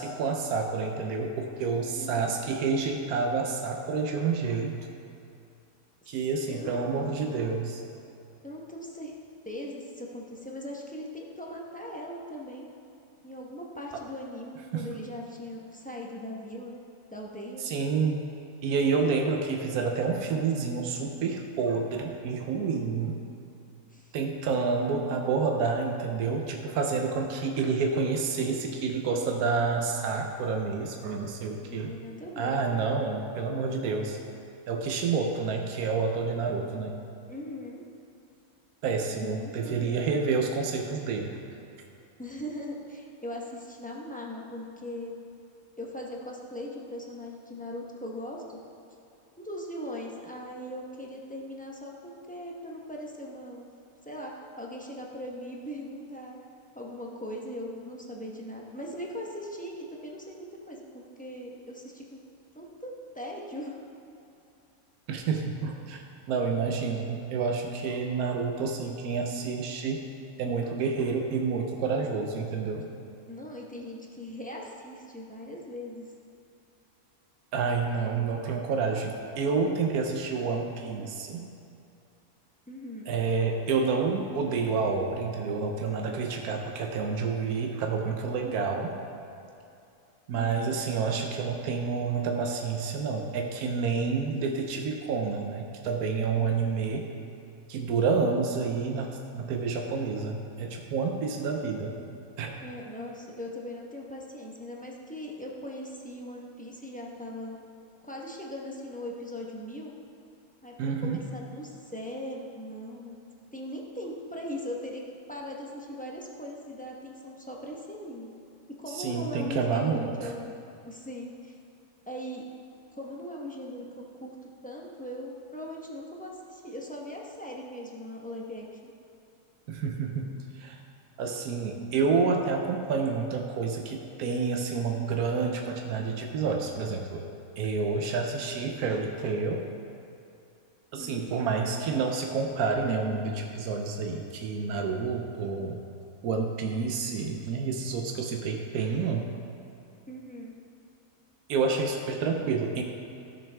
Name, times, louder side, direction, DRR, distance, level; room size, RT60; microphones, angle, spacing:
voice 1, 0.0-4.8 6.1-7.8 14.7-14.9 17.6-18.3 18.6-23.2 24.1-31.9 32.4-34.2 34.7-37.0 38.8-41.4 65.1-66.0 66.3-70.1 70.4-72.9 77.5-81.4 83.1-88.9 90.3-97.1 97.7-102.0 102.4-102.5 110.8-111.2 118.9-120.1 129.7-130.8 131.2-137.3 137.6-139.6 140.9-145.8 146.2-149.3 151.5-152.8, right 5 dB, 85° right, 3 dB, 1.2 m, -29 dB
voice 2, 2.0-2.4 6.3-6.8 8.4-9.2 9.4-12.7 13.2-16.7 17.1-17.6 23.9-24.1 31.6-32.6 37.3-37.8 39.1-40.1 42.2-45.1 45.8-48.6 49.4-53.7 54.0-56.4 56.7-62.2 62.5-63.8 72.8-72.9 73.3-76.1 82.7-83.1 90.4-90.7 96.4-96.7 102.6-107.6 108.0-109.9 110.6-110.7 111.0-113.2 113.5-115.0 115.3-118.3 118.8-120.5 120.9-121.5 122.1-122.4 122.9-123.9 124.2-124.3 124.6-128.9 141.0-141.3 150.1-150.5, left 1 dB, 5° left, -3 dB, 0.9 m, -40 dB
15.5 x 6.7 x 3.4 m, 2.6 s
omnidirectional pair, 1.5 m